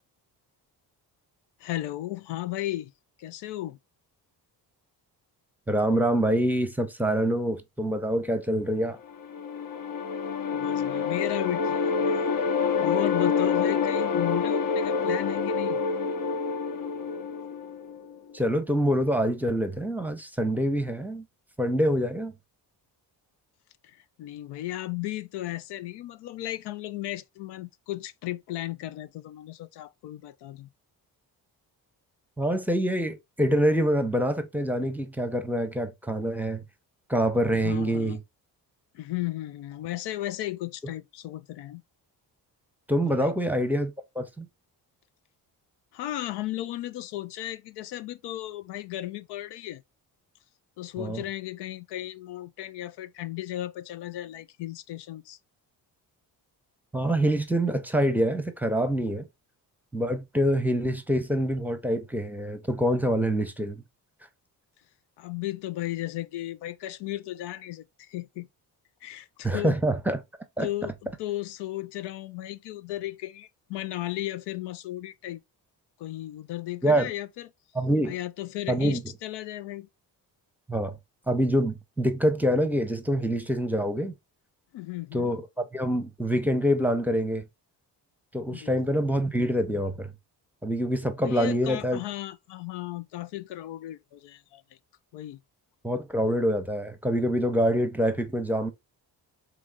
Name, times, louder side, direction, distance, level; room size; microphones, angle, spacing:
voice 1, 1.6-2.9 3.2-3.8 10.5-12.3 12.8-15.8 23.8-30.7 37.5-38.2 38.9-41.8 43.1-43.3 45.9-49.8 50.8-55.4 65.2-68.5 69.0-69.8 70.6-75.4 76.0-77.5 78.1-79.9 84.7-85.3 88.5-89.0 91.2-94.6 95.1-95.4, left 15 dB, 90° left, 0.5 m, -35 dB
voice 2, 5.7-9.0 18.3-21.2 21.6-22.3 32.4-36.6 37.1-38.2 42.9-44.5 51.0-51.2 56.9-59.3 59.9-63.8 69.4-70.2 70.6-70.7 76.8-77.1 77.7-78.1 78.7-79.0 80.7-81.0 81.3-84.1 85.1-87.4 88.3-90.1 90.6-92.0 95.8-98.7, equal, 5° right, 0.7 m, -25 dB
sound 1, 9.0-18.2, left 5 dB, 55° left, 0.9 m, -27 dB
3.7 x 3.2 x 3.5 m
cardioid pair, 90°, 40 cm